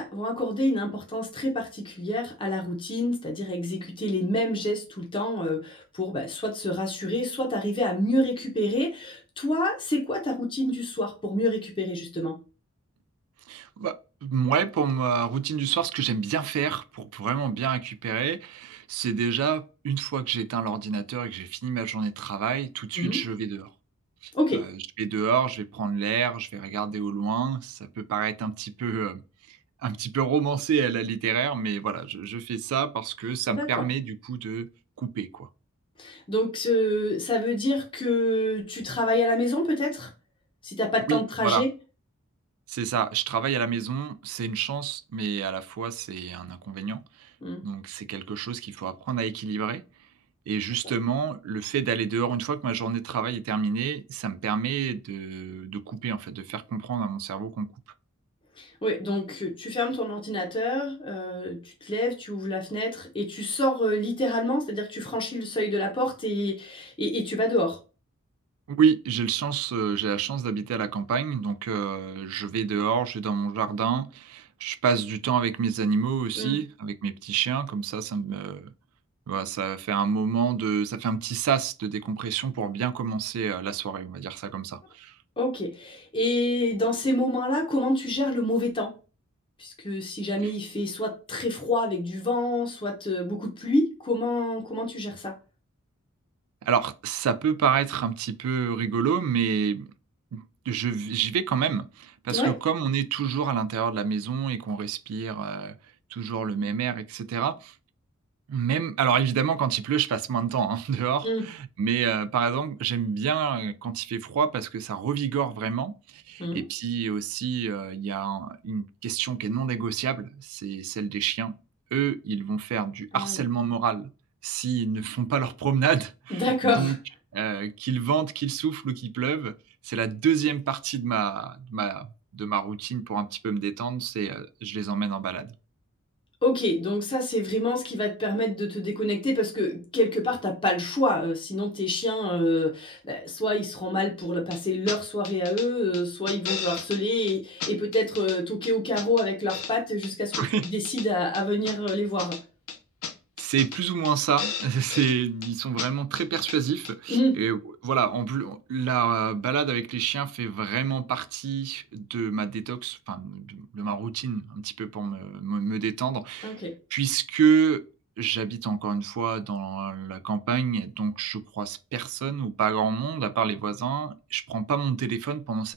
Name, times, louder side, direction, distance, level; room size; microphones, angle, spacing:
voice 1, 0.0-12.4 23.0-23.2 24.3-24.6 33.5-33.8 36.0-40.1 40.6-41.7 47.4-47.6 58.6-67.8 76.4-76.6 85.4-88.9 89.6-95.3 102.3-102.6 111.2-111.4 116.4-116.6 123.1-123.4 126.3-126.9 136.4-152.4 157.1-157.4 166.4-166.7, left 1 dB, 25° left, 0.6 m, -27 dB
voice 2, 13.5-13.9 14.2-23.7 24.2-29.2 29.5-29.6 29.8-34.7 35.0-35.5 41.1-41.6 42.7-47.0 47.6-49.8 50.5-57.7 68.7-78.7 79.3-85.1 90.4-90.5 96.7-99.9 100.3-105.7 106.1-107.7 108.5-121.5 121.9-124.1 124.4-127.0 127.3-129.5 129.8-132.1 132.3-135.5 150.4-150.7 153.4-166.6 166.9-167.8 168.2-175.7, right 7 dB, 75° right, 0.3 m, -28 dB
sound 1, 144.5-144.6 144.9-145.0 145.2-145.7 145.9-147.0 147.3-147.4 147.6-148.4 148.6-149.7 150.0-151.1 151.3-152.4 152.7-152.8 153.0-153.1 153.4-153.8 154.0-154.1 154.4-155.2 155.4-155.5 155.8-155.9 156.2-156.6 156.8-156.9, left 6 dB, 70° left, 0.6 m, -34 dB
3.7 x 2.2 x 2.6 m
head